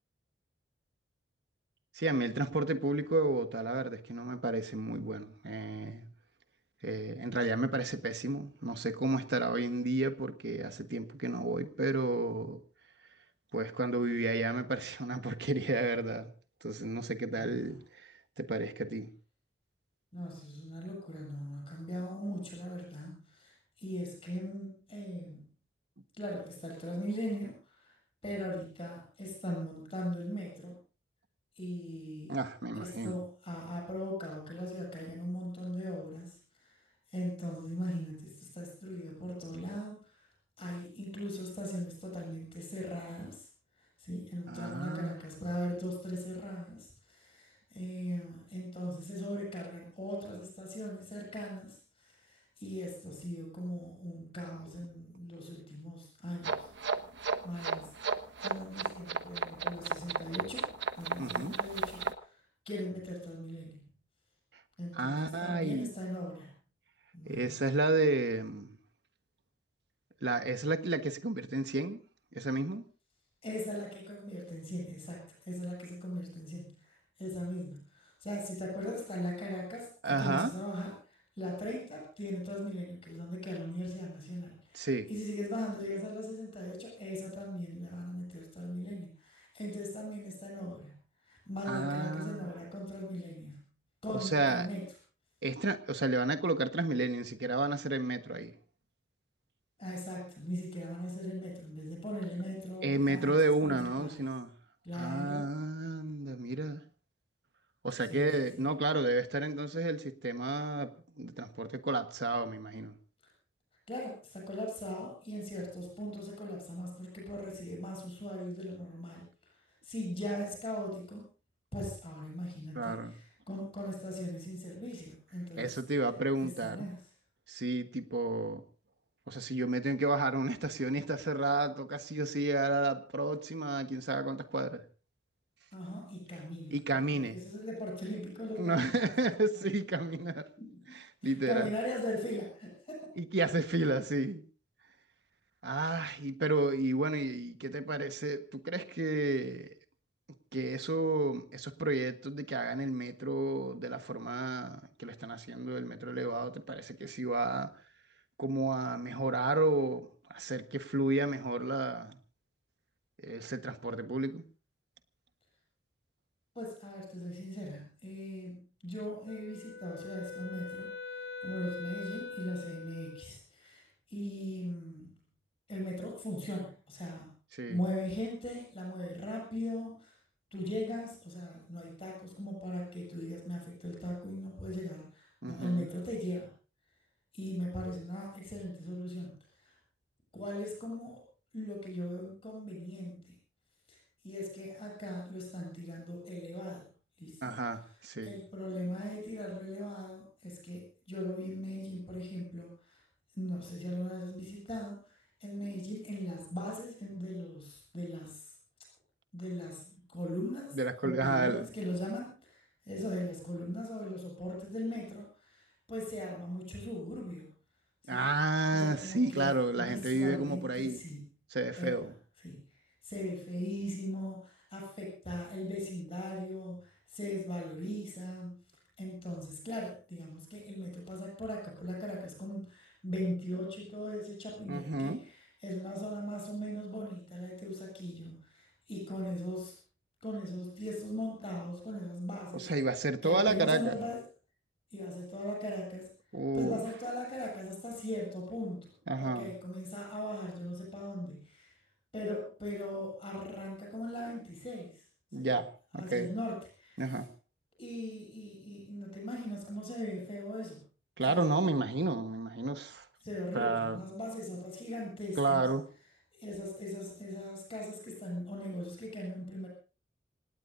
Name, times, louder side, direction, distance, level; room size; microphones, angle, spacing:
voice 1, 1.9-6.1 6.8-12.6 13.5-16.3 16.6-18.1 18.4-19.1 32.3-33.1 44.5-45.2 61.2-61.5 64.9-65.9 67.3-68.8 70.2-72.0 72.3-72.8 80.0-80.5 84.7-85.1 91.7-92.5 94.2-94.7 95.4-98.5 102.8-104.5 104.9-106.8 107.8-112.9 122.7-123.1 125.6-126.8 127.5-128.6 129.3-134.8 136.7-137.4 138.6-140.5 141.2-141.7 143.2-144.4 145.6-149.7 150.5-157.7 158.4-162.2 163.2-164.4 177.6-177.8 185.4-185.9 197.4-198.3 210.7-211.6 218.1-221.0 221.5-222.1 234.7-235.2 242.5-244.0 246.3-246.8 249.1-249.5 255.3-256.3 257.0-257.3 261.2-263.1 263.5-264.0 265.4-265.9, right 2 dB, 70° right, 1.4 m, -32 dB
voice 2, 20.1-25.4 26.1-28.0 28.2-30.8 31.6-32.4 32.8-36.8 37.1-40.2 40.6-43.5 44.0-56.7 57.4-58.0 58.4-60.7 60.9-62.4 62.7-63.8 64.8-66.5 67.1-67.6 73.4-90.9 91.3-93.6 94.0-94.8 99.8-104.2 104.8-105.5 108.0-108.7 113.9-119.2 119.8-121.2 121.7-125.7 126.4-127.0 135.7-136.8 137.1-139.4 140.6-140.7 141.2-143.1 166.5-175.2 175.7-177.3 177.7-180.2 180.5-186.5 187.3-189.8 190.3-191.2 191.5-193.3 193.9-194.0 194.2-196.9 197.2-197.6 198.2-203.0 203.3-208.5 209.3-210.7 211.0-217.5 218.0-218.2 218.7-221.3 221.8-222.1 222.4-222.6 223.0-228.6 229.0-239.7 240.2-242.7 243.2-244.2 244.9-246.1 246.5-248.9 249.2-251.7 252.1-255.0 255.4-255.5 256.0-257.0 257.8-260.8 261.2-261.4 263.2-265.7 266.3-269.7, equal, 30° left, 7.8 m, -40 dB
sound 1, 56.4-62.1, right 4 dB, 85° right, 1.2 m, -33 dB
Wind instrument woodwind instrument, 169.3-173.3, left 4 dB, 60° left, 1.3 m, -43 dB
28.0 x 18.0 x 2.7 m
head